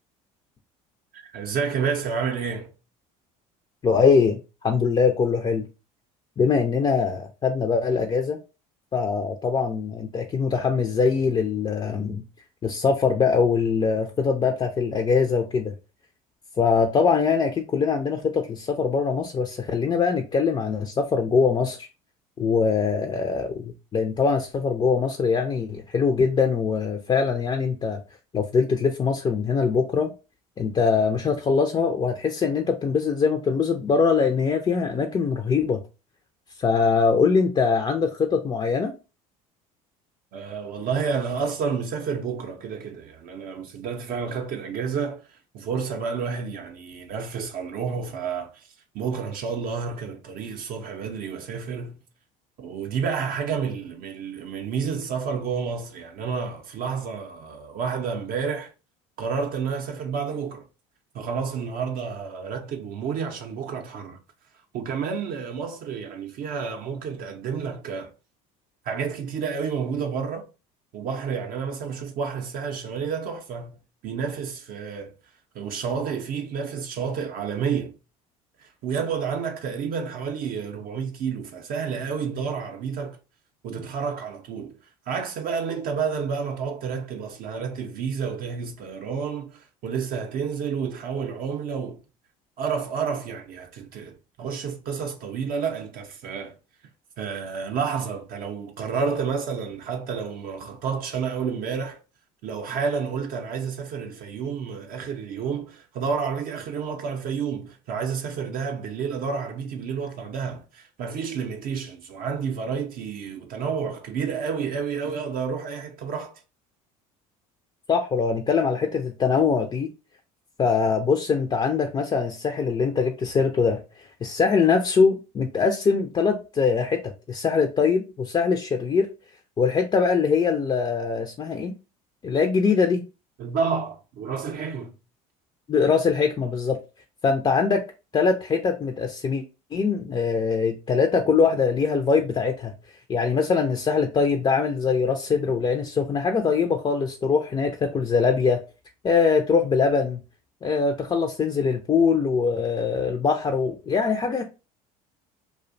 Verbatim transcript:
ازيك يا باسم عامل ايه؟ لؤي، الحمد لله كله حلو. بما اننا خدنا بقى الاجازه، فطبعا انت اكيد متحمس زيي لل للسفر بقى والخطط بقى بتاعت الاجازه وكده. فطبعا يعني اكيد كلنا عندنا خطط للسفر بره مصر، بس خلينا بقى نتكلم عن السفر جوه مصر. و لان طبعا السفر جوه مصر يعني حلو جدا، وفعلا يعني انت لو فضلت تلف مصر من هنا لبكره انت مش هتخلصها، وهتحس ان انت بتنبسط زي ما بتنبسط بره، لان هي فيها اماكن رهيبه. فقول لي انت عندك خطط معينه؟ آه والله انا اصلا مسافر بكره كده كده، يعني انا مصدقت فعلا خدت الاجازه وفرصه بقى الواحد يعني ينفس عن روحه. فبكره ان شاء الله هركب الطريق الصبح بدري واسافر. ودي بقى حاجه من ال- من ال- من ميزه السفر جوه مصر. يعني انا في لحظه واحده امبارح قررت ان انا اسافر بعد بكره، فخلاص النهارده ارتب اموري عشان بكره اتحرك. وكمان مصر يعني فيها ممكن تقدم لك حاجات كتيرة قوي موجودة بره. وبحر، يعني أنا مثلا بشوف بحر الساحل الشمالي ده تحفة، بينافس في، والشواطئ فيه تنافس شواطئ عالمية، ويبعد عنك تقريبا حوالي أربعمائة كيلو، فسهل قوي تدور عربيتك وتتحرك على طول. عكس بقى ان انت بدل بقى ما تقعد ترتب، اصل هرتب فيزا وتحجز طيران ولسه هتنزل وتحول عملة و... قرف قرف، يعني هتخش في قصص طويلة. لا انت في في لحظة، انت لو قررت مثلا، حتى لو ما خططتش انا اول امبارح، لو حالا قلت انا عايز اسافر الفيوم اخر اليوم، هدور على عربيتي اخر اليوم واطلع الفيوم. لو عايز اسافر دهب بالليل، ادور على عربيتي بالليل واطلع دهب. مفيش ليميتيشنز، وعندي فرايتي وتنوع كبير قوي قوي قوي، اقدر اروح اي حتة براحتي. صح. ولو هنتكلم على حته التنوع دي، فبص انت عندك مثلا الساحل اللي انت جبت سيرته ده. الساحل نفسه متقسم ثلاث حتت: الساحل الطيب والساحل الشرير، والحته بقى اللي هي ال- اسمها ايه، اللي هي الجديده دي. الضبع وراس الحكمة. راس الحكمة بالظبط. فانت عندك ثلاث حتت متقسمين، الثلاثة كل واحدة ليها الفايب بتاعتها. يعني مثلا الساحل الطيب ده عامل زي راس سدر والعين السخنة، حاجة طيبة خالص. تروح هناك تاكل زلابيا، آه، تروح بلبن، آه، تخلص تنزل البول والبحر و... يعني حاجة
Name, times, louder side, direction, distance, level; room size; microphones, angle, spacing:
voice 1, 1.1-2.7 40.3-48.7 48.9-52.0 52.6-58.7 59.2-60.7 61.1-64.2 64.7-68.1 68.8-70.5 70.9-75.1 75.5-77.9 78.6-83.2 83.6-84.8 85.1-92.0 92.6-96.6 97.2-102.0 102.4-116.3 133.4-135.0, right 6 dB, 55° right, 0.5 m, -30 dB
voice 2, 3.8-4.4 4.6-5.7 6.4-8.4 8.9-12.2 12.6-15.7 16.6-21.9 22.4-28.0 28.3-30.1 30.6-35.8 36.6-38.9 117.9-119.9 120.6-127.0 127.3-129.1 129.6-131.7 132.2-133.0 135.7-136.8 137.2-137.8 138.1-139.4 139.7-142.7 143.1-148.6 149.0-150.2 150.6-154.4, left 5 dB, 25° left, 0.4 m, -22 dB
2.4 x 2.1 x 2.5 m
hypercardioid pair, 80°, 18 cm